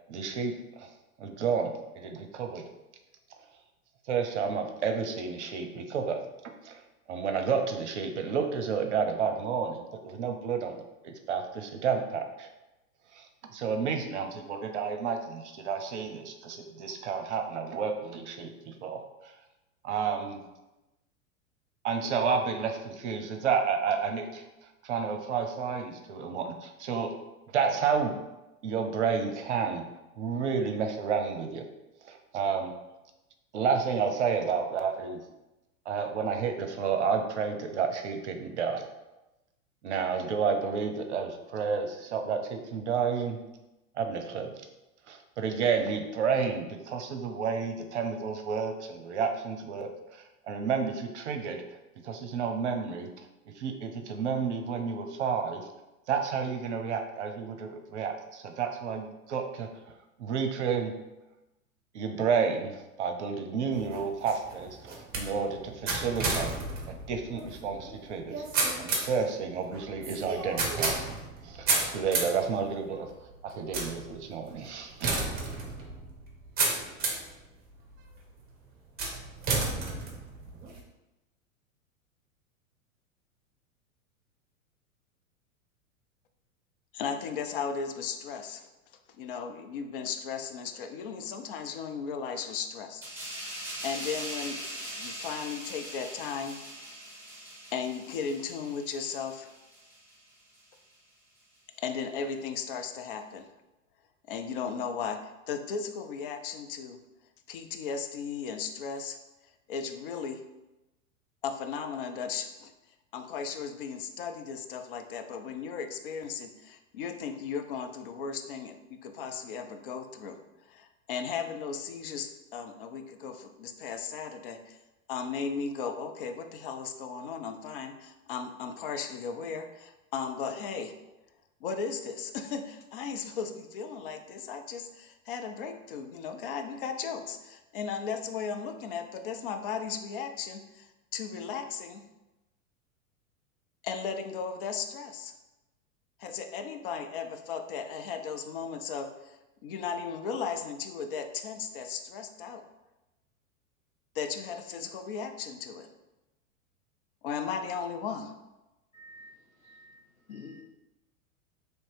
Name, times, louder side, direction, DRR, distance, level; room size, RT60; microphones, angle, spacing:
voice 1, 0.1-2.6 4.1-6.8 7.1-10.8 11.0-12.5 13.1-13.3 13.5-19.3 19.8-20.4 21.8-24.4 24.8-27.1 27.5-28.1 28.6-29.8 30.2-31.7 32.0-32.7 33.5-35.2 35.9-38.9 39.8-43.4 43.9-44.5 45.1-51.6 52.0-53.3 53.5-55.7 56.1-59.7 60.2-60.9 61.9-66.5 66.9-68.4 68.8-71.2 71.4-73.1 73.4-75.1, right 6 dB, 55° right, 5 dB, 0.7 m, -31 dB
sound 1, 63.7-77.3 77.9-78.4 79.0-80.8, right 3 dB, 20° right, 0.8 m, -32 dB
voice 2, 86.9-88.7 89.2-93.0 93.8-94.6 95.0-96.6 97.7-99.5 101.8-103.5 104.3-107.0 107.5-109.2 109.7-110.4 111.4-112.7 113.1-120.4 120.7-124.8 125.1-130.9 131.6-142.1 143.8-145.3 146.2-152.6 154.1-155.9 157.2-158.3, left 6 dB, 40° left, 7 dB, 0.5 m, -36 dB
sound 2, 93.0-100.2 100.5-100.8, right 1 dB, 5° right, 1.2 m, -41 dB
voice 3, 158.9-159.3 159.6-160.0 160.3-160.6, left 3 dB, 75° left, 1 dB, 0.9 m, -47 dB
3.2 x 2.9 x 4.6 m, 1.0 s
figure-of-eight pair, 95°, 41 cm